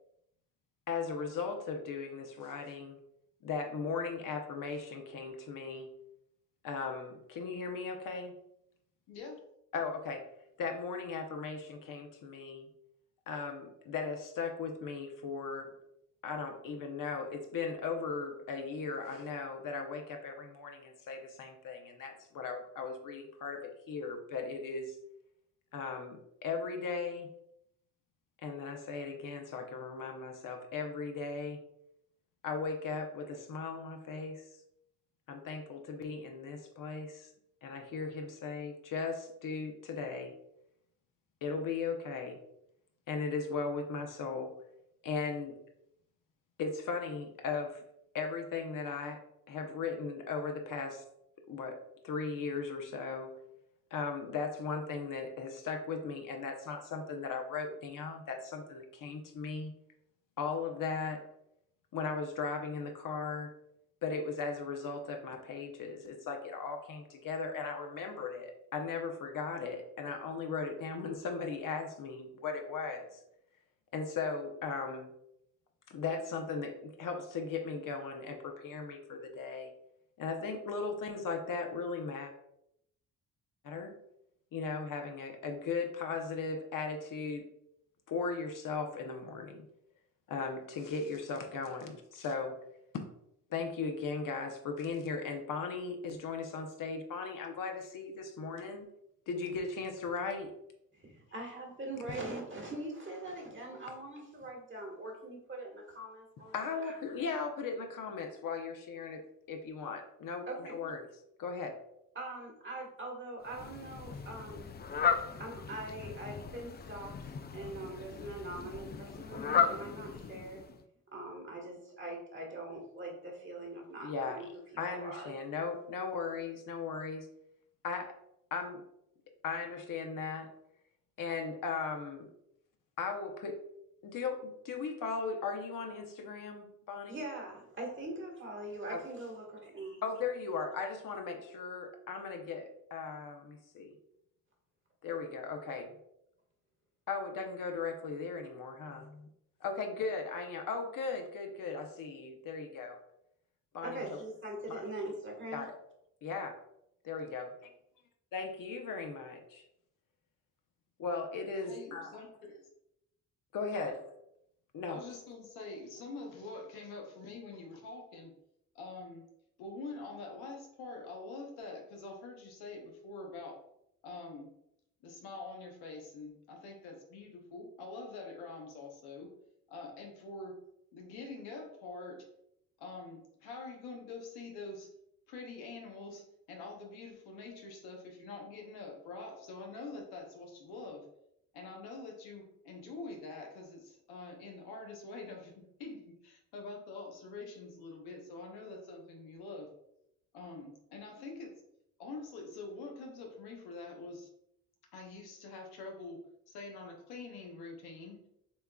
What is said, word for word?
as a result of doing this writing, that morning affirmation came to me. Um, can you hear me okay? Yeah. Oh, okay. That morning affirmation came to me um, that has stuck with me for, I don't even know. It's been over a year, I know, that I wake up every morning and say the same thing. And that's what I, I was reading part of it here. But it is um, every day, and then I say it again so I can remind myself, every day I wake up with a smile on my face. I'm thankful to be in this place. And I hear him say, just do today. It'll be okay. And it is well with my soul. And it's funny, of everything that I have written over the past, what, three years or so, um, that's one thing that has stuck with me. And that's not something that I wrote down. That's something that came to me. All of that when I was driving in the car, but it was as a result of my pages. It's like it all came together, and I remembered it. I never forgot it. And I only wrote it down when somebody asked me what it was. And so, um, that's something that helps to get me going and prepare me for the day. And I think little things like that really matter. You know, having a, a good, positive attitude for yourself in the morning um, to get yourself going. So thank you again, guys, for being here. And Bonnie is joining us on stage. Bonnie, I'm glad to see you this morning. Did you get a chance to write? I have been writing. Can you say that again? I wanted to write down, or can you put it in the comments? I'll, yeah, I'll put it in the comments while you're sharing it if you want. No, okay. No worries. Go ahead. Um, I although I don't know, um, I'm, I I've been stalked, and um, there's an anonymous person who might not share. Um, I just I I don't like the feeling of not. Yeah, knowing who people I understand. Are. No, no worries, no worries. I I'm I understand that. And um, I will put, do, do we follow, are you on Instagram, Bonnie? Yeah, I think I follow you. I okay. can go look right now. Oh, there you are. I just want to make sure. I'm going to get, uh, let me see. There we go. Okay. Oh, it doesn't go directly there anymore, huh? Okay, good. I am. Oh, good, good, good. I see you. There you go. Bonnie. Okay, you sent it in the Instagram. Got it. Yeah, there we go. Thank you very much. Well, it is. Uh, go ahead. No. I was just going to say, some of what came up for me when you were talking, um, well, one, on that last part, I love that, because I've heard you say it before about um, the smile on your face, and I think that's beautiful. I love that it rhymes also. Uh, and for the getting up part, um, how are you going to go see those pretty animals and all the beautiful nature stuff if you're not getting up, right? So I know that that's what you love, and I know that you enjoy that, because it's uh, in the artist way of reading about the observations a little bit, so I know that's something you love. Um, and I think it's, honestly, so what comes up for me for that was I used to have trouble staying on a cleaning routine,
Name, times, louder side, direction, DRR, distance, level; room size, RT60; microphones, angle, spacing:
voice 1, 0.9-3.0 3.4-5.9 6.6-8.3 9.7-10.3 10.6-12.7 13.3-15.7 16.2-25.0 25.7-27.3 28.4-31.6 32.4-34.4 35.3-37.3 37.6-40.3 41.4-42.4 43.1-44.5 45.0-45.6 46.6-47.8 48.1-51.0 51.5-53.3 53.9-59.7 60.4-61.2 61.9-63.5 64.0-73.1 73.9-75.1 75.9-79.7 80.2-82.3 83.6-83.9 84.5-87.5 88.1-89.7 90.3-92.6 92.9-93.1 93.5-98.9 99.3-100.5 106.5-111.1 111.4-111.8 124.0-124.5 124.8-127.3 127.8-128.1 128.5-128.8 129.4-130.5 131.2-132.3 133.0-133.6 134.0-137.2 138.9-139.0 140.0-143.9 145.0-145.9 147.1-149.3 149.6-153.0 153.7-154.2 154.7-154.8 155.5-155.8 156.2-156.6 157.0-157.5 158.3-159.6 161.0-162.2 163.5-164.0 164.7-165.0, left 4 dB, 60° left, 5 dB, 0.8 m, -37 dB
voice 2, 9.1-9.4 161.6-162.7 163.7-163.9 164.9-168.3 168.7-169.3 169.6-173.6 174.0-174.5 175.0-179.3 179.7-180.6 180.9-182.2 182.8-184.9 185.3-186.2 186.5-191.0 191.5-199.7 200.3-201.6 202.0-204.3 204.9-206.2 206.5-208.2, left 3 dB, 90° left, 1 dB, 1.0 m, -45 dB
voice 3, 101.0-107.0 110.5-110.7 112.1-114.7 115.2-120.6 121.1-124.5 124.9-125.3 137.1-140.0 153.8-155.7, right 2 dB, 30° right, 0 dB, 1.5 m, -42 dB
Fowl, 113.5-120.8, left 7 dB, 30° left, 0.4 m, -35 dB
6.9 x 2.3 x 2.3 m, 0.76 s
supercardioid pair, 60°, 37 cm